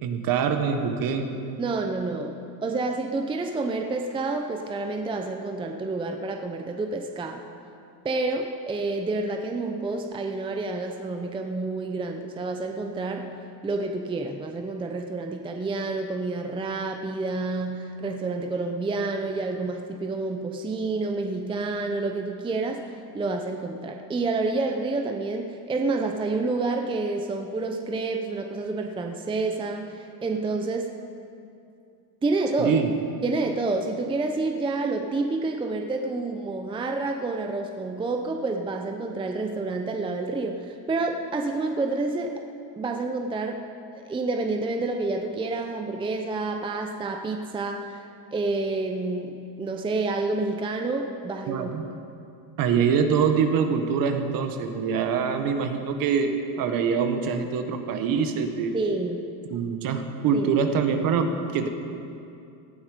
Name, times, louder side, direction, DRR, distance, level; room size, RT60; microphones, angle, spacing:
voice 1, 0.0-1.3 32.6-32.9 51.5-51.8 52.6-58.8 59.5-61.7, right 6 dB, 50° right, 6 dB, 1.5 m, -24 dB
voice 2, 1.6-7.4 8.0-30.9 32.2-32.8 33.2-42.4 42.8-48.0 48.3-51.7 58.7-59.3 60.3-60.5, right 3 dB, 10° right, 4 dB, 0.6 m, -29 dB
17.5 x 12.5 x 5.0 m, 2.6 s
cardioid pair, 130°, 44 cm